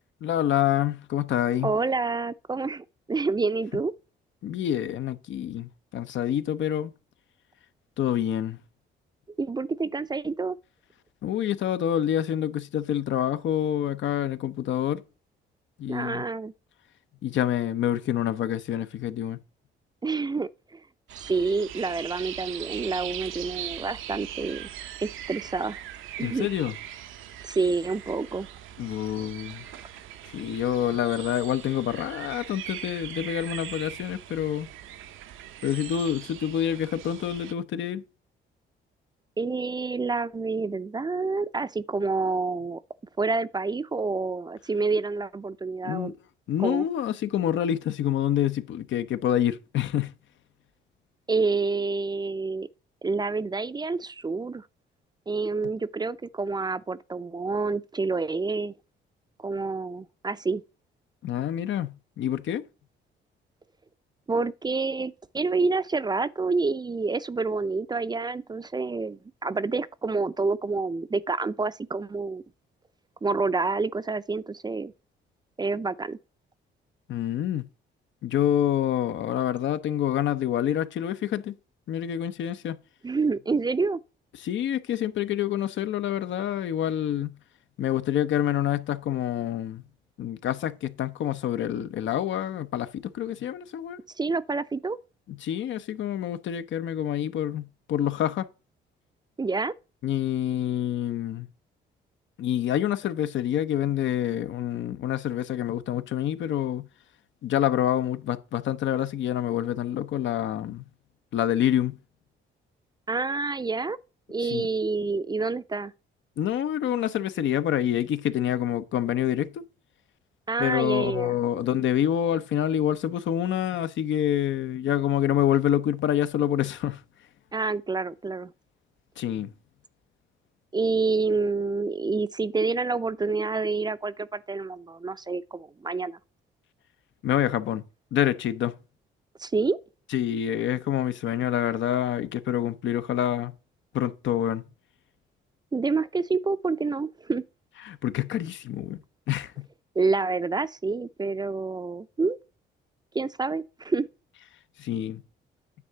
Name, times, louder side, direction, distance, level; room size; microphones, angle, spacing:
voice 1, 0.2-1.7 4.4-6.9 8.0-8.6 11.2-15.0 15.8-16.2 17.2-19.4 26.2-26.7 28.8-29.6 30.2-34.7 35.6-38.0 45.8-46.2 46.5-50.1 61.2-62.7 77.1-77.7 78.2-81.5 81.9-82.8 84.4-87.4 87.8-89.8 90.2-94.0 95.3-98.5 100.0-101.5 102.4-106.9 107.4-110.8 111.3-112.0 114.5-114.7 116.4-119.6 120.6-127.0 129.2-129.5 137.2-137.8 138.1-138.7 140.1-143.5 143.9-144.6 147.8-149.0 149.3-149.7 154.8-155.2, left 11 dB, 70° left, 0.8 m, -27 dB
voice 2, 1.6-3.9 9.4-10.6 15.9-16.5 20.0-20.8 21.2-24.7 25.0-25.8 26.2-26.5 27.4-28.5 39.4-42.8 43.2-46.1 46.6-46.9 51.3-52.7 53.0-54.7 55.3-58.7 59.4-60.6 64.3-72.4 73.2-74.9 75.6-76.2 83.0-84.0 94.2-95.0 99.4-99.7 113.1-114.0 114.3-115.9 120.5-121.4 127.5-128.5 130.7-136.2 139.4-139.8 145.7-147.4 150.0-152.4 153.1-154.1, right 4 dB, 20° right, 0.5 m, -28 dB
sound 1, 21.1-37.5, right 11 dB, 85° right, 0.8 m, -40 dB
9.5 x 3.6 x 6.8 m
cardioid pair, 90°, 20 cm